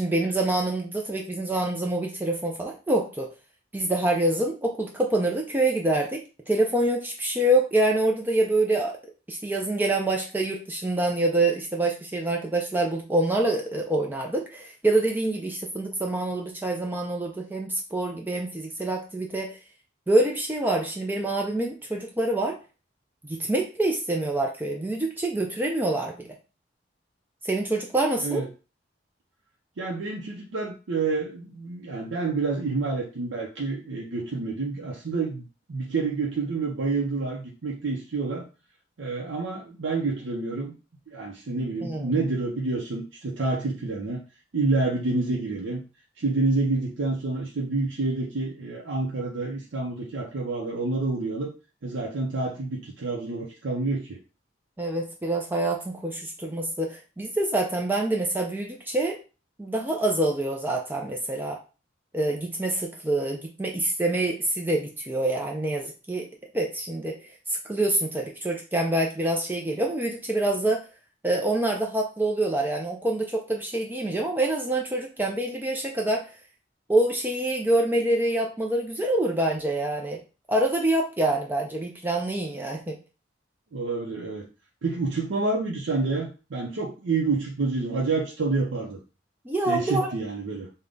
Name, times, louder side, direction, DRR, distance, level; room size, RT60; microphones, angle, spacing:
voice 1, 0.0-3.3 3.7-6.2 6.5-9.0 9.3-19.5 20.1-22.6 23.3-26.2 27.4-28.4 41.8-42.1 54.8-59.2 59.6-61.6 62.1-66.3 66.5-67.2 67.5-70.8 71.2-76.3 76.9-80.2 80.5-83.0 89.5-90.1, right 1 dB, 10° right, 1 dB, 0.4 m, -26 dB
voice 2, 29.8-35.4 35.7-38.4 39.0-40.7 41.1-44.2 44.5-45.8 46.2-51.5 51.8-54.2 83.7-84.5 84.8-89.0 89.6-90.7, right 3 dB, 90° right, -2 dB, 0.6 m, -28 dB
3.5 x 2.1 x 3.8 m, 0.33 s
head